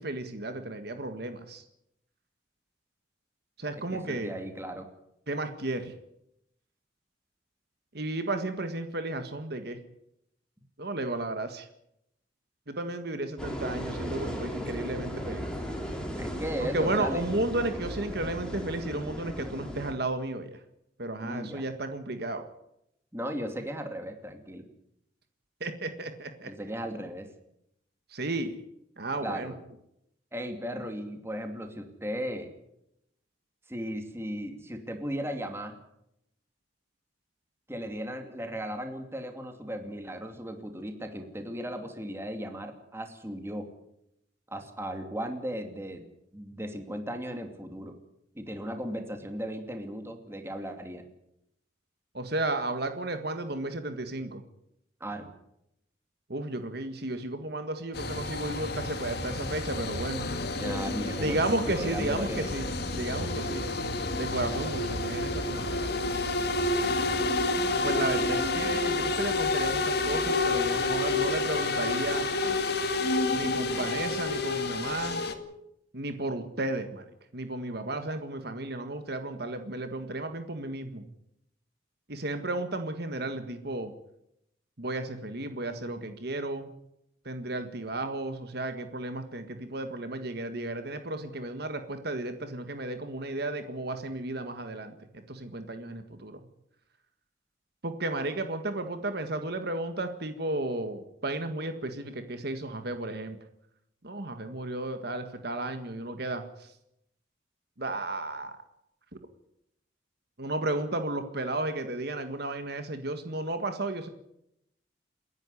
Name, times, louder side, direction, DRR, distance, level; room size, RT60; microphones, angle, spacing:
voice 1, 0.0-1.6 3.6-4.4 5.3-5.9 7.9-9.8 10.8-11.7 12.7-15.5 16.6-20.6 21.0-22.4 25.6-26.5 28.1-28.5 29.0-29.5 52.1-54.4 56.3-60.2 61.2-62.7 62.9-63.6 64.2-65.9 67.8-72.2 73.3-75.2 75.9-77.0 77.3-81.0 82.1-83.9 84.8-86.7 87.3-96.4 97.8-103.4 104.0-106.7 107.8-108.5 110.4-114.1, right 2 dB, 55° right, 8 dB, 1.7 m, -33 dB
voice 2, 3.8-4.9 16.2-17.2 21.2-21.6 23.1-24.7 26.4-27.3 29.2-29.6 30.3-32.5 33.7-35.8 37.7-43.7 44.5-46.0 46.3-48.0 48.3-51.0 55.0-55.3 60.5-62.5, equal, 15° right, 5 dB, 2.6 m, -36 dB
sound 1, 13.4-19.9, equal, 5° left, 3.7 m, -36 dB
sound 2, 57.9-75.3, left 3 dB, 55° left, 2.2 m, -29 dB
29.0 x 11.0 x 9.9 m, 0.81 s
head